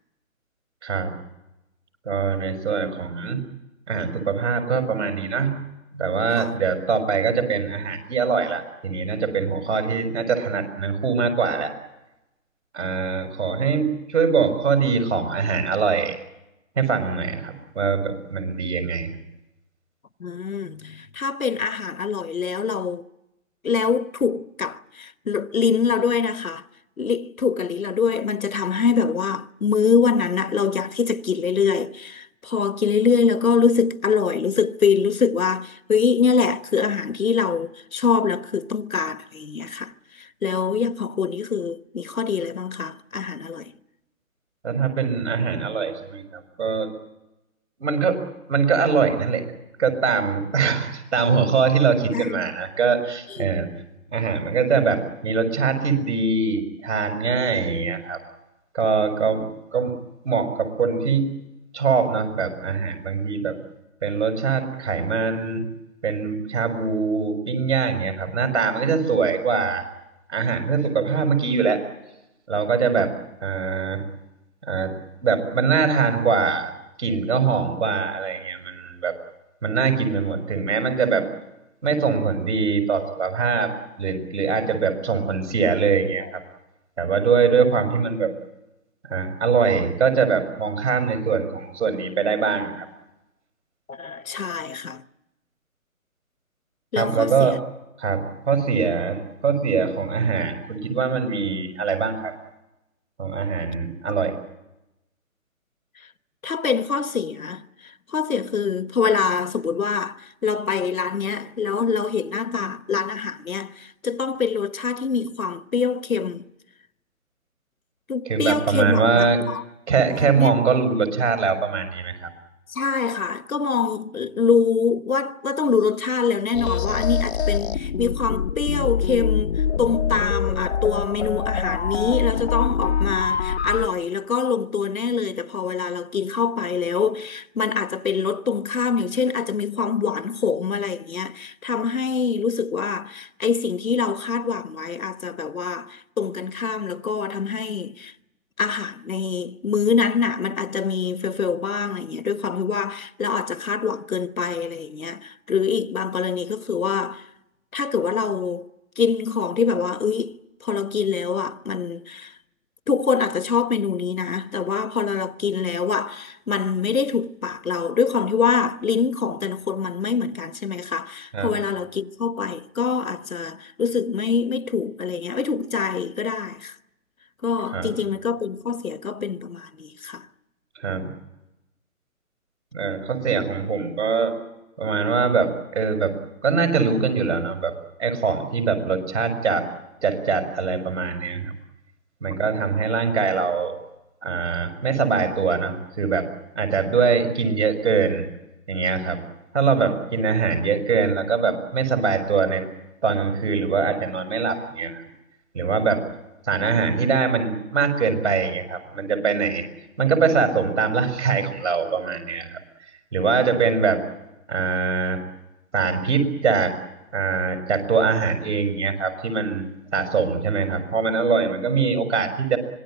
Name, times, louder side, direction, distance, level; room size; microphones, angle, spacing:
voice 1, 0.8-1.2 2.1-3.4 3.9-5.5 5.9-11.7 12.7-16.2 16.8-19.2 44.6-46.9 47.8-48.2 48.5-49.5 49.8-53.7 54.1-58.2 58.7-59.4 59.7-60.0 60.2-61.3 61.7-63.6 64.0-65.7 66.0-69.9 70.3-71.8 72.5-73.1 73.4-74.1 74.6-74.9 75.2-76.7 77.0-79.1 79.6-81.3 81.8-86.4 87.0-88.3 89.0-92.9 97.0-97.6 98.0-102.3 103.2-104.3 118.3-119.4 119.9-122.3 171.3-171.5 177.7-177.9 180.8-181.1 182.7-184.3 184.8-186.2 186.4-187.7 188.0-189.7 190.0-191.5 192.2-193.8 194.2-196.3 196.5-198.3 198.7-199.2 199.5-202.6 203.0-205.0 205.5-206.0 206.5-209.7 210.0-212.6 213.1-214.0 214.5-215.2 215.7-216.8 217.1-222.6, right 5 dB, 55° right, 6.0 m, -22 dB
voice 2, 20.2-23.1 23.6-26.7 27.0-43.7 52.1-52.5 53.3-53.5 73.0-73.1 86.2-86.3 93.9-95.0 96.9-97.6 106.0-106.1 106.4-116.4 118.1-119.6 120.2-120.6 122.7-148.1 148.6-157.3 157.7-158.7 159.0-162.4 162.9-176.8 177.4-180.3, left 6 dB, 80° left, 1.3 m, -24 dB
sound 1, 126.5-133.9, left 7 dB, 50° left, 0.8 m, -24 dB
25.5 x 21.5 x 8.9 m
figure-of-eight pair, 155°, 41 cm